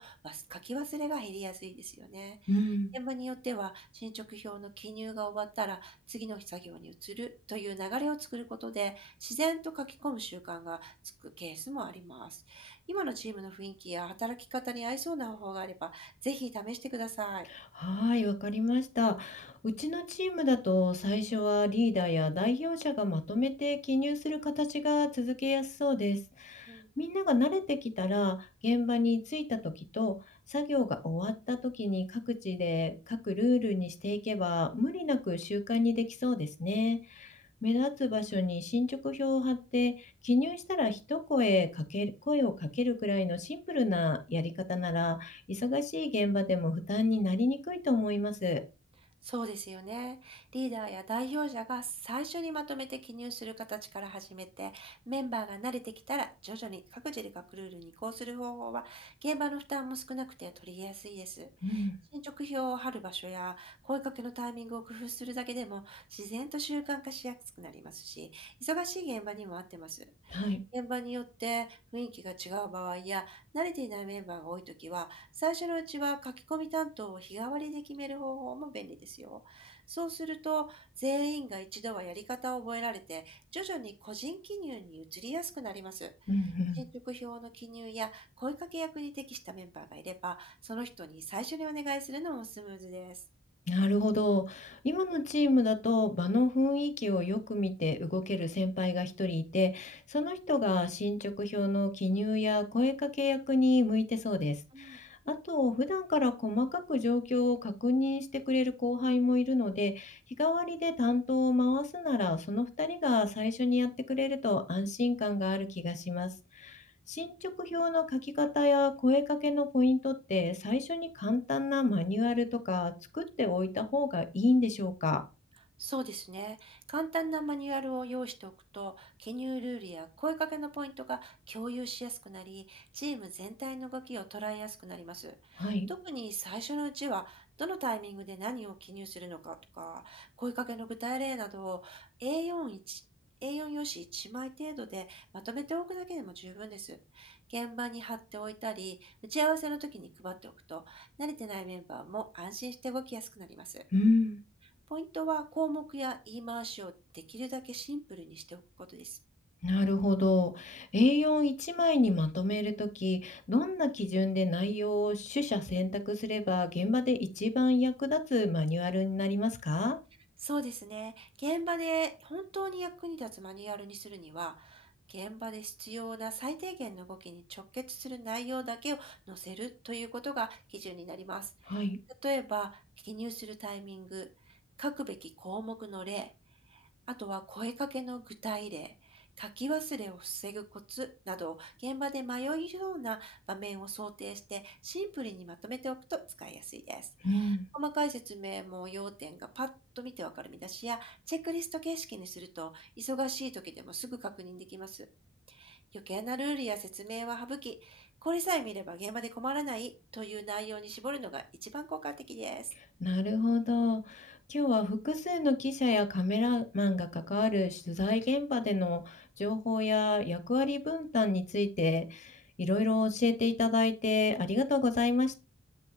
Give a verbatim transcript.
わす書き忘れが減りやすいですよね。うん。現場によっては進捗表の記入が終わったら次の作業に移るという流れを作ることで自然と書き込む習慣がつくケースもあります。今のチームの雰囲気や働き方に合いそうな方法があればぜひ試してください。はい、わかりました。うちのチームだと最初はリーダーや代表者がまとめて記入する形が続けやすそうです。うん。みんなが慣れてきたら現場に着いた時と作業が終わった時に各地で各ルールにしていけば無理なく習慣にできそうですね。目立つ場所に進捗表を貼って記入したら一声かける声をかけるくらいのシンプルなやり方なら忙しい現場でも負担になりにくいと思います。そうですよね。リーダーや代表者が最初にまとめて記入する形から始めて、メンバーが慣れてきたら徐々に各自で各ルールに移行する方法は、現場の負担も少なくて取り入れやすいです。うん、進捗表を貼る場所や声かけのタイミングを工夫するだけでも自然と習慣化しやすくなりますし、忙しい現場にも合ってます。はい。現場によって雰囲気が違う場合や、慣れていないメンバーが多いときは、最初のうちは書き込み担当を日替わりで決める方法も便利ですよ。そうすると、全員が一度はやり方を覚えられて、徐々に個人記入に移りやすくなります。うんうん。進捗表の記入や声かけ役に適したメンバーがいれば、その人に最初にお願いするのもスムーズです。なるほど。今のチームだと場の雰囲気をよく見て動ける先輩が一人いて、その人が進捗表の記入や声かけ役に向いてそうです。うん。あと、普段から細かく状況を確認してくれる後輩もいるので、日替わりで担当を回すなら、そのふたりが最初にやってくれると安心感がある気がします。進捗表の書き方や声かけのポイントって最初に簡単なマニュアルとか作っておいた方がいいんでしょうか？そうですね。簡単なマニュアルを用意しておくと、記入ルールや声かけのポイントが共有しやすくなり、チーム全体の動きを捉えやすくなります。はい。特に最初のうちは、どのタイミングで何を記入するのかとか、声かけの具体例などを エーよん 一 エーよん 用紙いちまい程度でまとめておくだけでも十分です。現場に貼っておいたり、打ち合わせの時に配っておくと、慣れてないメンバーも安心して動きやすくなります。うん。ポイントは項目や言い回しをできるだけシンプルにしておくことです。なるほど。エーよんいちまいにまとめるとき、どんな基準で内容を取捨選択すれば現場で一番役立つマニュアルになりますか？そうですね。現場で本当に役に立つマニュアルにするには、現場で必要な最低限の動きに直結する内容だけを載せるということが基準になります。はい。例えば、記入するタイミング、書くべき項目の例、あとは声かけの具体例、書き忘れを防ぐコツなど、現場で迷いそうな場面を想定してシンプルにまとめておくと使いやすいです。うん。細かい説明も要点がパッと見てわかる見出しやチェックリスト形式にすると忙しい時でもすぐ確認できます。余計なルールや説明は省き、これさえ見れば現場で困らないという内容に絞るのが一番効果的です。なるほど。今日は複数の記者やカメラマンが関わる取材現場での情報や役割分担についていろいろ教えていただいてありがとうございました。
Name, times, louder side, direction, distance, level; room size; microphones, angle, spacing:
voice 1, 0.0-2.4 2.9-10.9 11.2-17.5 26.7-26.9 49.2-61.9 62.1-86.1 86.8-93.2 104.7-105.0 125.8-143.0 143.4-153.8 154.9-159.2 170.4-181.9 182.2-186.3 186.7-205.0 205.5-212.7, right 2 dB, 30° right, 0.7 m, -38 dB
voice 2, 2.5-2.9 17.8-30.1 30.5-37.3 37.6-48.6 61.6-62.0 70.3-70.6 86.3-86.8 93.7-116.8 117.1-125.2 135.6-135.9 153.9-154.4 159.6-170.0 181.7-182.0 197.2-197.7 213.0-225.4, left 2 dB, 35° left, 0.8 m, -29 dB
8.4 x 5.9 x 2.4 m
head